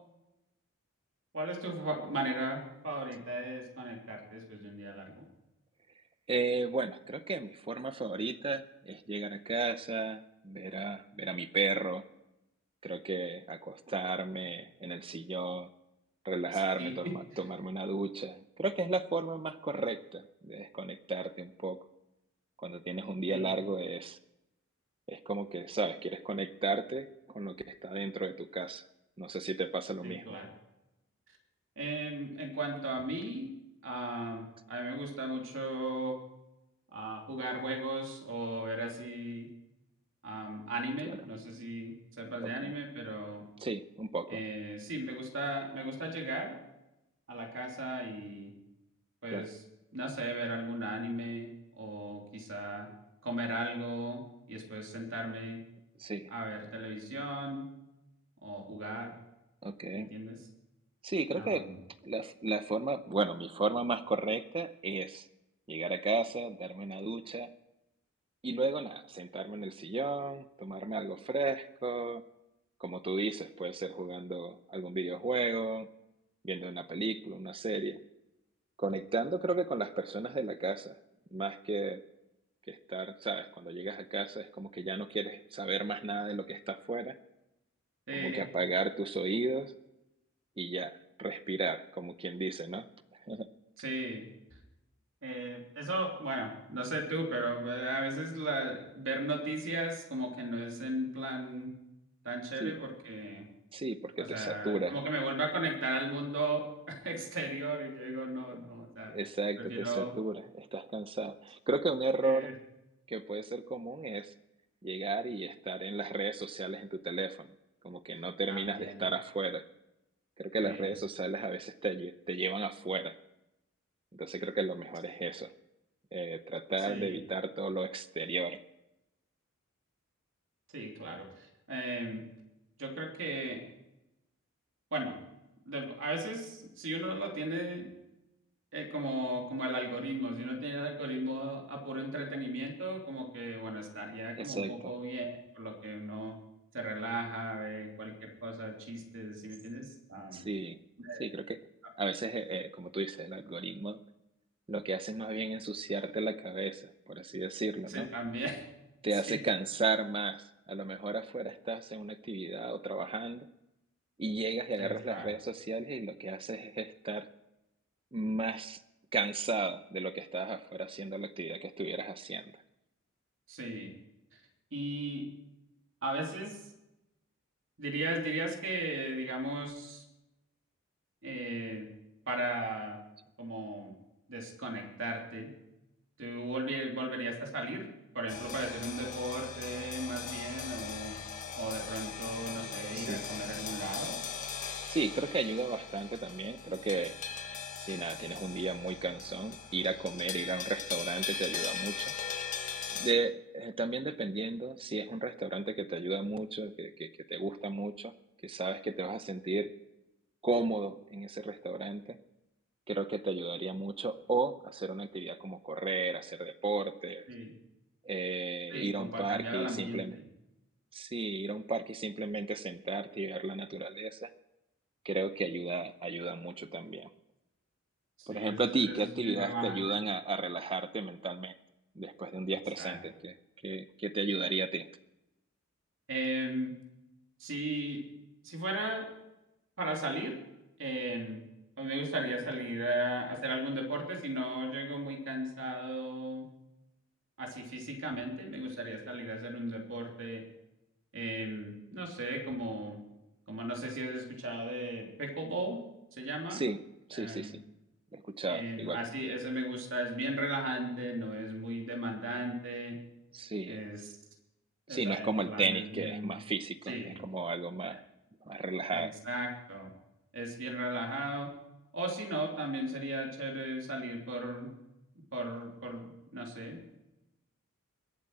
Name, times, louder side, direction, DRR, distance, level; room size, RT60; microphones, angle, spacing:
voice 1, 1.3-5.2 16.8-17.1 23.3-23.5 30.0-30.5 31.8-33.5 33.8-36.2 36.9-39.5 40.2-43.4 44.3-46.6 47.3-48.5 49.2-49.6 49.9-51.5 51.8-52.9 53.2-55.6 56.3-57.7 58.4-59.1 59.9-60.4 61.4-61.8 88.1-88.4 93.8-94.2 95.2-101.7 102.2-103.4 104.2-109.1 109.6-110.1 112.2-112.5 118.5-119.0 120.6-120.9 126.9-127.2 130.7-132.2 132.8-133.6 134.9-135.1 135.6-137.9 138.7-146.3 146.7-150.4 151.0-151.2 157.9-158.6 159.3-159.4 164.8-165.2 173.5-173.9 174.7-175.3 176.0-176.6 177.8-180.0 181.2-181.9 182.3-183.0 183.4-183.9 184.3-185.5 186.2-187.9 188.1-191.1 191.5-194.2 217.3-217.5 218.7-220.2 228.2-230.0 232.8-232.9 236.1-236.7 237.4-238.0 238.4-239.1 239.8-240.4 240.8-241.4 241.8-246.5 247.4-250.4 251.1-253.0 253.5-255.8 256.1-256.6 257.1-257.5 258.5-263.0 263.7-264.1 264.9-266.3 266.9-267.2 268.9-269.9 270.3-271.5 271.9-274.7 275.3-276.8, right 1 dB, 65° right, 1 dB, 3.2 m, -36 dB
voice 2, 6.3-12.0 12.8-15.7 16.2-21.8 22.6-24.2 25.1-28.8 29.2-30.4 41.0-41.2 42.4-42.7 43.6-44.4 49.3-49.5 56.0-56.3 59.6-60.1 61.0-61.6 62.0-65.3 65.7-67.5 68.4-72.2 72.8-75.9 76.4-78.0 78.8-81.0 81.3-82.0 82.7-87.1 88.1-89.7 90.6-92.9 93.3-93.5 102.6-102.7 103.7-104.9 109.1-112.5 113.1-114.3 114.8-117.5 117.8-119.6 120.4-123.2 124.1-125.5 126.1-128.6 144.4-144.9 150.3-150.8 151.2-151.6 152.0-154.0 154.7-158.1 159.0-163.5 164.2-167.3 168.1-168.8 169.1-172.5 192.9-193.3 194.6-197.1 197.8-202.2 202.9-208.1 208.4-209.7 210.4-212.2 212.9-217.3 218.0-220.2 220.9-224.3 225.0-227.1 228.3-231.5 232.0-233.3 233.6-234.9 256.5-256.8 257.1-257.6 258.1-259.0 263.3-263.8 264.9-268.0 268.4-269.1, right 3 dB, 25° right, 13 dB, 0.7 m, -34 dB
sound 1, 188.3-203.1, left 6 dB, 40° left, 1.0 m, -40 dB
22.5 x 8.4 x 4.8 m, 0.89 s
head